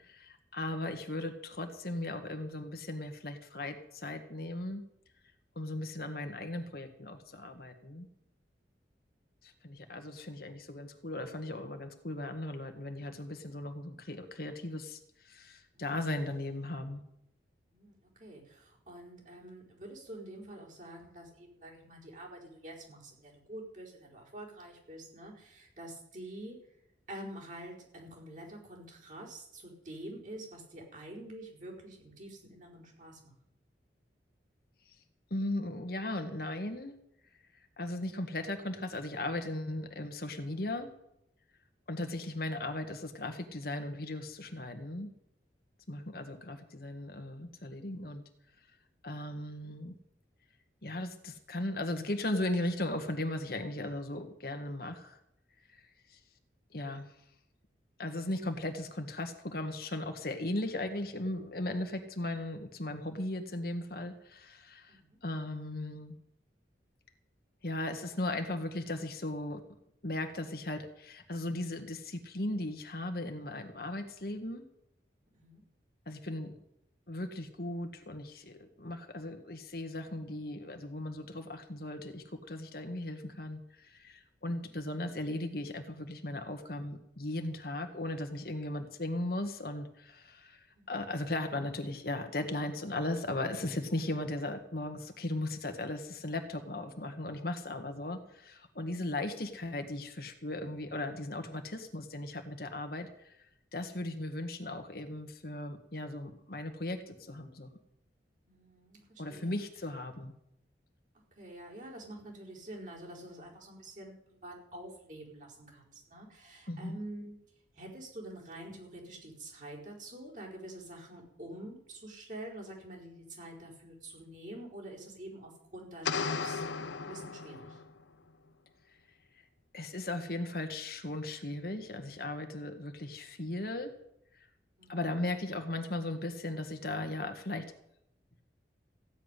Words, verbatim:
Aber ich würde trotzdem mir auch irgend so 'n bisschen mehr vielleicht Freizeit nehmen, um so 'n bisschen an meinen eigenen Projekten auch zu arbeiten. Das finde ich also, das finde ich eigentlich so ganz cool oder fand ich auch immer ganz cool bei anderen Leuten, wenn die halt so 'n bisschen so noch 'n so 'n kre kreatives Dasein daneben haben. Hm, okay. Und, ähm, würdest du in dem Fall auch sagen, dass eben, sage ich mal, die Arbeit, die du jetzt machst, in der du gut bist, in der du erfolgreich bist, ne, dass die, ähm, halt ein kompletter Kontrast zu dem ist, was dir eigentlich wirklich im tiefsten Inneren Spaß macht? Hm, ja und nein. Also, es ist nicht kompletter Kontrast. Also, ich arbeite in im Social Media und tatsächlich meine Arbeit ist es, Grafikdesign und Videos zu schneiden zu machen, also, Grafikdesign, äh, zu erledigen und, ähm, ja, das das kann also, das geht schon so in die Richtung auch von dem, was ich eigentlich, also, so gerne mache. Ja, also, es ist nicht komplettes Kontrastprogramm, es ist schon auch sehr ähnlich eigentlich im im Endeffekt zu meinem zu meinem Hobby jetzt in dem Fall. Mhm. Ähm ja, es ist nur einfach wirklich, dass ich so merke, dass ich halt also, so diese Disziplin, die ich habe in meinem Arbeitsleben Mhm. also, ich bin wirklich gut und ich mache also, ich sehe Sachen, die also, wo man so drauf achten sollte. Ich gucke, dass ich da irgendwie helfen kann. Und besonders erledige ich einfach wirklich meine Aufgaben jeden Tag, ohne dass mich irgendjemand zwingen muss und, äh also, klar hat man natürlich, ja, Deadlines und alles, aber es ist jetzt nicht jemand, der sagt morgens: „Okay, du musst jetzt als Allererstes den Laptop mal aufmachen“, und ich mache es aber so. Und diese Leichtigkeit, die ich verspüre irgendwie oder diesen Automatismus, den ich habe mit der Arbeit, das würde ich mir wünschen, auch eben für, ja, so meine Projekte zu haben so. Mhm, Oder für verstehe. mich zu haben. Okay, ja, ja, das macht natürlich Sinn, also, dass du das einfach so 'n bisschen privat aufleben lassen kannst, ne? Mhm. Ähm, hättest du denn rein theoretisch die Zeit dazu, da gewisse Sachen umzustellen oder, sage ich mal, dir die Zeit dafür zu nehmen oder ist es eben aufgrund deines Jobs 'n bisschen schwierig? Es ist auf jeden Fall schon schwierig. Also, ich arbeite wirklich viel, aber da Mhm. merke ich auch manchmal so 'n bisschen, dass ich da ja vielleicht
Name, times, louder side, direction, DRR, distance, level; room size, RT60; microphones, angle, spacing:
voice 1, 0.0-4.8 5.5-8.1 9.4-17.0 35.3-36.9 37.8-40.9 41.9-45.1 45.9-48.2 49.0-49.9 50.8-55.2 55.7-56.2 56.7-57.1 58.0-66.2 67.6-69.6 70.0-74.6 76.1-76.5 77.1-103.4 103.7-107.8 109.2-110.3 116.7-117.0 129.7-133.9 134.3-134.5 134.9-137.6, left 1 dB, 55° left, 6 dB, 1.6 m, -37 dB
voice 2, 17.7-26.6 27.1-33.3 64.9-65.2 75.3-75.6 84.6-84.7 90.8-91.0 98.9-99.2 108.5-109.6 111.4-117.4 117.7-127.8 134.8-135.2, right 1 dB, 45° right, -3 dB, 4.5 m, -47 dB
sound 1, 126.0-128.0, left 5 dB, 90° left, 0.8 m, -35 dB
15.5 x 7.4 x 9.9 m, 0.80 s
head